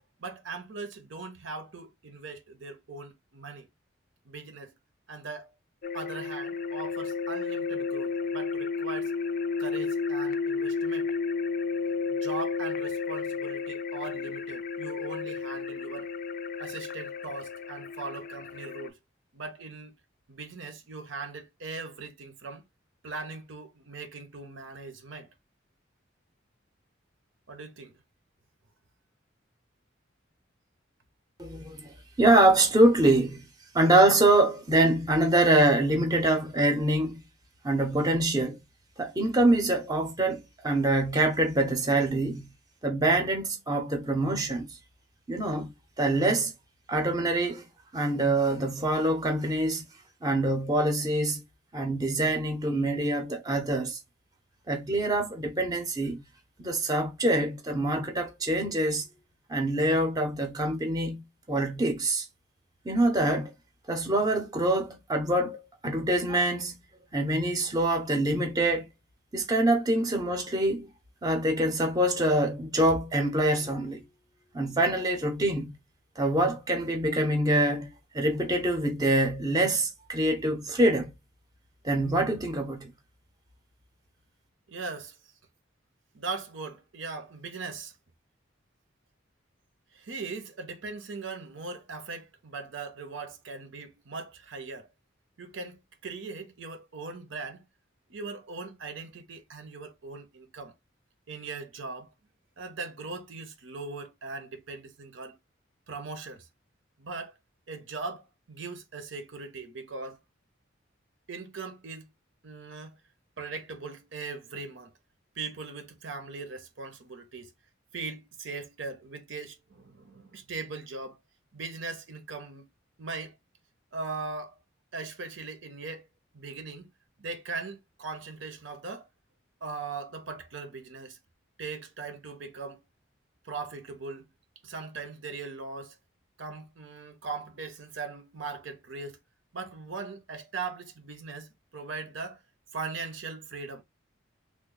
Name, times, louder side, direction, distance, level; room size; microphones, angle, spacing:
voice 1, 0.2-3.7 4.3-4.7 5.1-5.5 5.9-9.1 9.6-11.1 12.1-16.1 16.6-19.0 19.3-19.9 20.3-22.6 23.0-25.3 27.5-27.9 84.7-85.1 86.1-87.9 89.9-94.9 95.4-97.6 98.1-100.7 101.3-102.1 102.6-105.4 105.9-106.4 107.0-107.3 107.7-110.2 111.3-112.1 112.4-113.0 113.4-114.9 115.4-117.5 117.9-121.2 121.5-122.7 123.0-123.3 123.9-124.5 124.9-126.1 126.3-126.9 127.2-129.1 129.6-131.2 131.6-132.8 133.4-134.3 134.6-135.9 136.4-139.2 139.5-142.4 142.7-143.8, right 4 dB, 75° right, 0.8 m, -39 dB
sound 1, 5.8-18.9, left 5 dB, 50° left, 0.4 m, -32 dB
voice 2, 31.4-33.4 33.7-37.2 37.6-38.6 39.0-42.5 42.8-44.7 45.3-45.7 46.0-46.5 46.9-47.6 47.9-49.8 50.2-51.4 51.7-54.0 54.7-56.2 56.6-59.0 59.5-62.3 62.8-63.5 63.9-66.8 67.1-68.9 69.3-70.9 71.2-74.0 74.5-75.7 76.2-81.1 81.8-82.9, right 1 dB, 20° right, 0.7 m, -25 dB
3.1 x 2.2 x 3.7 m
head